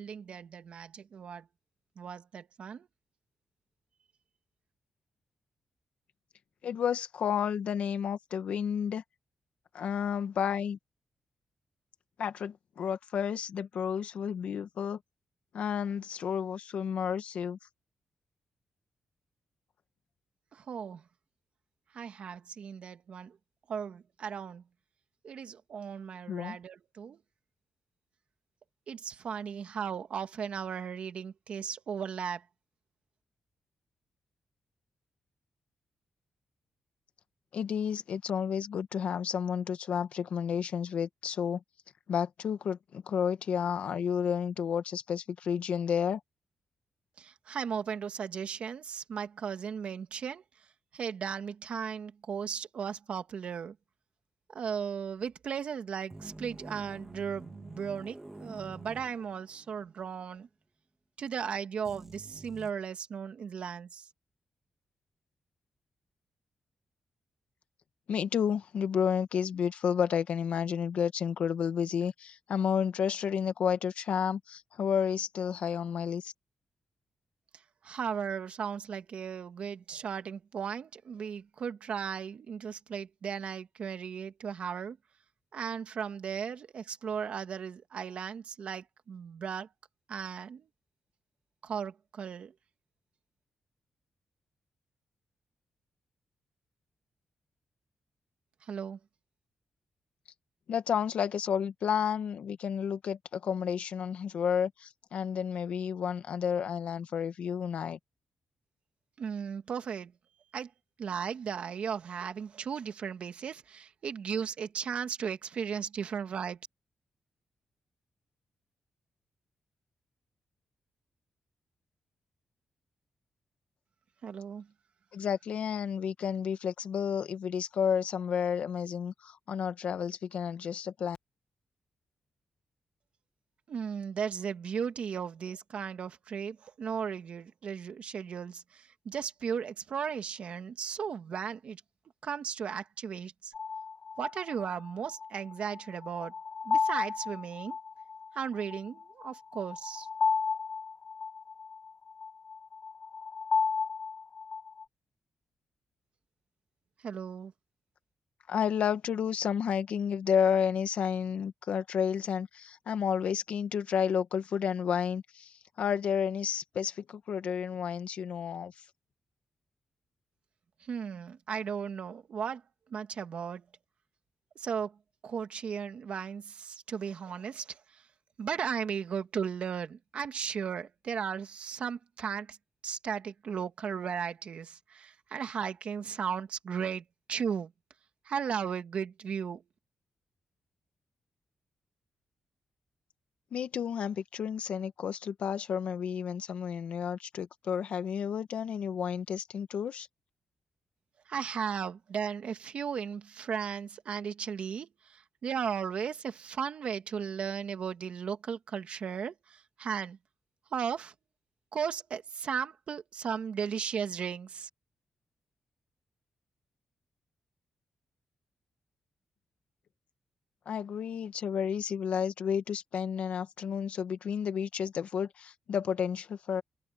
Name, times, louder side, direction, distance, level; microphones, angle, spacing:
voice 1, 0.0-1.5 2.0-2.9 20.5-21.0 21.9-23.4 23.7-24.6 25.2-27.2 28.9-32.4 47.2-50.7 50.9-53.8 54.5-60.5 61.2-64.1 77.5-85.0 85.5-89.7 90.1-90.7 91.6-92.5 98.6-99.0 109.2-110.1 110.5-110.7 111.0-116.6 124.2-124.7 133.7-141.8 142.2-143.5 144.2-146.4 146.6-147.8 148.3-150.1 157.0-157.5 170.8-172.6 172.9-173.7 174.6-175.0 175.2-178.1 178.4-182.6 182.8-187.7 188.2-189.6 201.3-210.2 210.7-211.1 211.7-214.7, right 7 dB, 65° right, 2.1 m, -36 dB
voice 2, 6.6-9.0 9.7-10.8 12.2-15.0 15.5-17.6 26.3-26.6 37.5-41.6 42.1-46.2 68.1-76.3 100.7-108.0 125.1-131.2 158.5-168.7 193.5-200.1 220.7-226.6, left 7 dB, 70° left, 1.9 m, -31 dB
sound 1, 56.1-59.9 60.1-60.2 61.8-62.7, right 2 dB, 15° right, 2.9 m, -48 dB
sound 2, 143.5-154.8, left 5 dB, 50° left, 1.5 m, -34 dB
cardioid pair, 110°, 2 cm